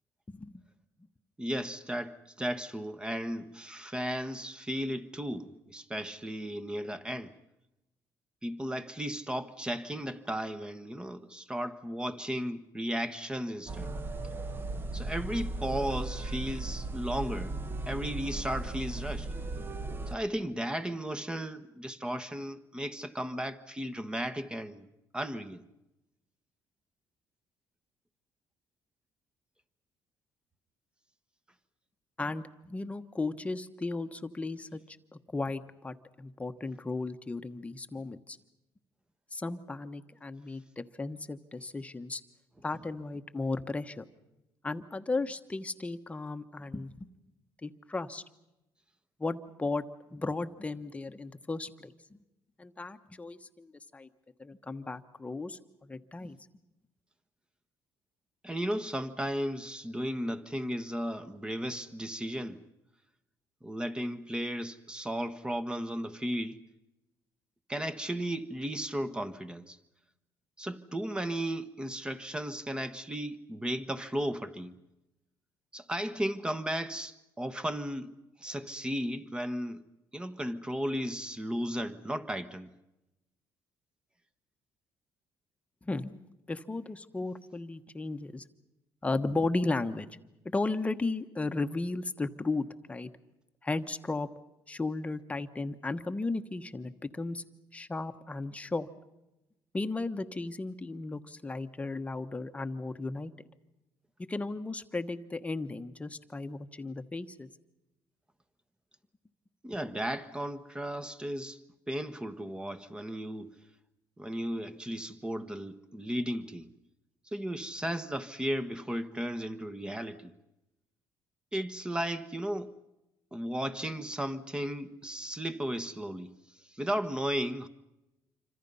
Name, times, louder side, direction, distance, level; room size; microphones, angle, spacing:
voice 1, 1.4-7.3 8.4-13.9 14.9-17.6 17.9-19.3 20.1-24.9 25.1-25.6 58.4-62.6 63.6-66.6 67.7-69.8 70.6-74.7 75.7-78.1 78.4-79.8 80.1-82.7 109.6-111.6 111.9-113.6 114.2-116.7 117.3-120.3 121.5-122.7 123.3-126.3 126.7-127.7, equal, 10° right, 1.3 m, -35 dB
sound 1, 13.7-20.2, right 2 dB, 25° right, 1.0 m, -36 dB
voice 2, 32.2-38.4 39.3-42.2 42.6-44.0 44.6-47.1 47.6-48.2 49.2-49.8 50.1-52.2 52.6-54.1 54.4-55.6 55.9-56.4 85.8-86.2 86.5-88.4 89.0-90.1 90.4-93.1 93.6-94.3 94.7-97.4 97.7-98.9 99.7-103.3 104.3-107.5, left 3 dB, 15° left, 1.2 m, -35 dB
27.5 x 25.5 x 5.6 m
cardioid pair, 105°, 8 cm